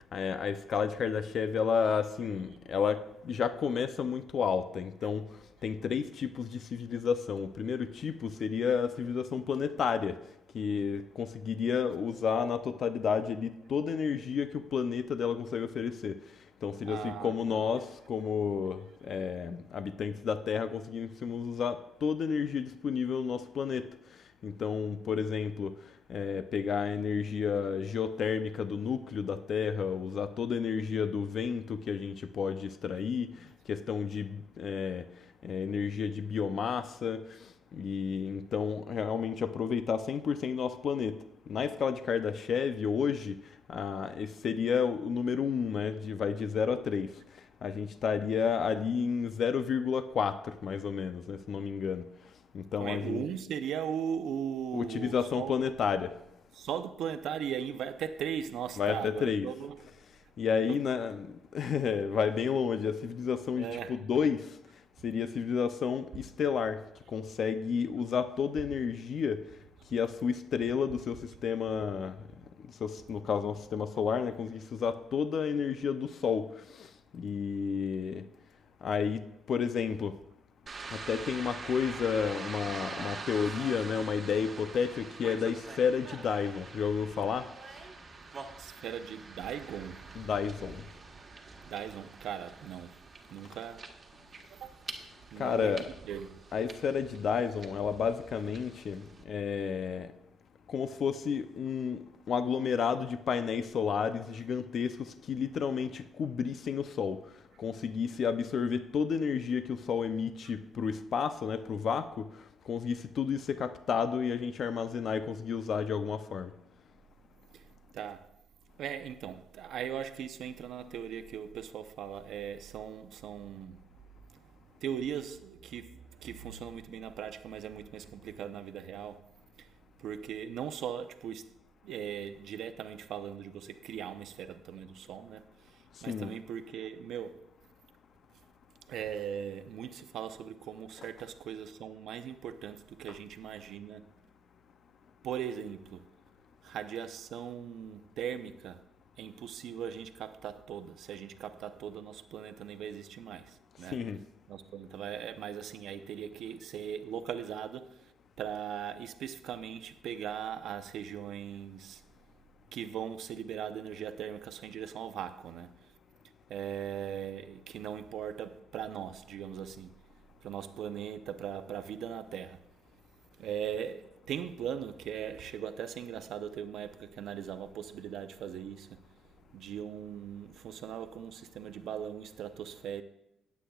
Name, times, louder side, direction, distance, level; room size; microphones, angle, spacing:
voice 1, 0.1-5.3 5.6-10.2 10.5-16.2 16.6-23.9 24.4-25.8 26.1-33.3 33.7-35.0 35.4-41.2 41.5-43.4 43.7-47.1 47.6-52.0 52.5-53.2 54.7-56.1 58.8-59.5 60.4-64.5 65.0-66.8 67.1-69.4 69.9-72.2 72.8-76.5 76.8-76.9 77.1-78.2 78.8-79.2 79.5-80.2 80.9-87.5 90.2-90.8 95.4-95.9 96.5-100.1 100.7-102.0 102.3-107.2 107.6-112.3 112.7-116.5 136.1-136.3 153.9-154.2, left 6 dB, 60° left, 0.5 m, -31 dB
voice 2, 16.8-17.6 52.8-55.5 56.6-59.8 60.7-60.8 63.6-64.0 88.6-90.0 91.7-92.9 93.3-93.8 94.5-94.8 95.3-96.4 117.5-117.6 117.9-118.3 118.8-123.8 124.3-124.4 124.8-129.2 129.6-129.7 130.0-131.5 131.8-137.4 138.9-144.1 145.2-146.1 146.6-148.8 149.2-154.0 154.5-158.1 158.4-162.0 162.7-165.7 166.5-169.9 170.4-172.6 173.4-179.0 179.5-183.0, right 8 dB, 75° right, 0.7 m, -39 dB
sound 1, 80.7-99.2, right 4 dB, 40° right, 1.3 m, -45 dB
17.5 x 8.3 x 2.4 m
cardioid pair, 90°, 0 cm